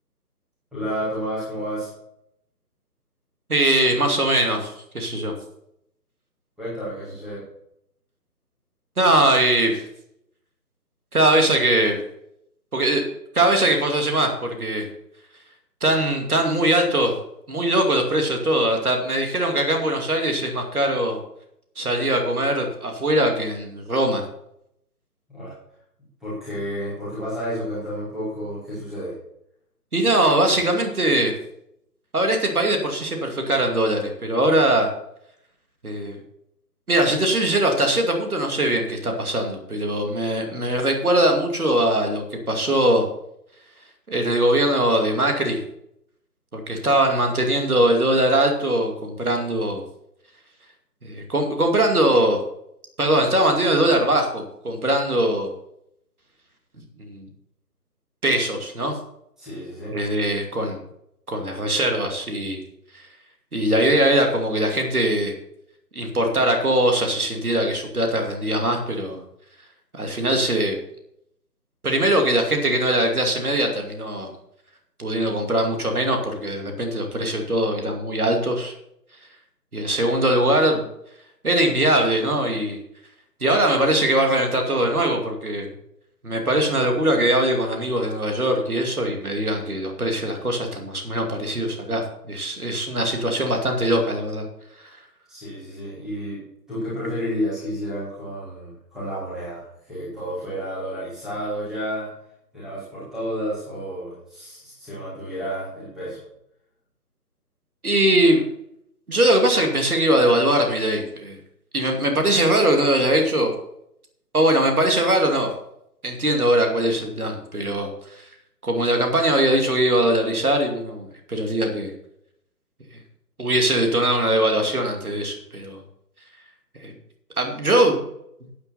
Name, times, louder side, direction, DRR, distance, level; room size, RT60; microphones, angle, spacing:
voice 1, 0.7-1.9 6.6-7.4 25.3-25.5 26.2-29.1 59.4-60.0 95.3-102.1 102.5-106.2, equal, ahead, -12 dB, 2.0 m, -31 dB
voice 2, 3.5-5.3 9.0-9.8 11.1-12.0 12.7-13.0 13.3-14.9 15.8-17.2 17.5-21.2 21.8-24.2 29.9-31.3 32.1-34.9 35.8-36.2 36.9-43.1 44.1-45.6 46.5-49.8 51.0-52.4 53.0-55.5 57.0-57.3 58.2-59.0 59.9-60.8 61.3-62.6 62.9-63.0 63.5-65.3 66.0-69.2 69.9-70.8 71.8-74.3 75.0-78.7 79.7-80.9 81.4-82.8 83.4-85.7 86.2-94.4 107.8-108.4 109.1-111.4 111.7-113.5 114.3-115.5 116.0-118.2 118.6-121.9 123.4-125.8 126.8-126.9 127.4-128.1, right 1 dB, 60° right, 3 dB, 2.5 m, -21 dB
11.5 x 8.7 x 4.3 m, 0.75 s
figure-of-eight pair, 155°, 49 cm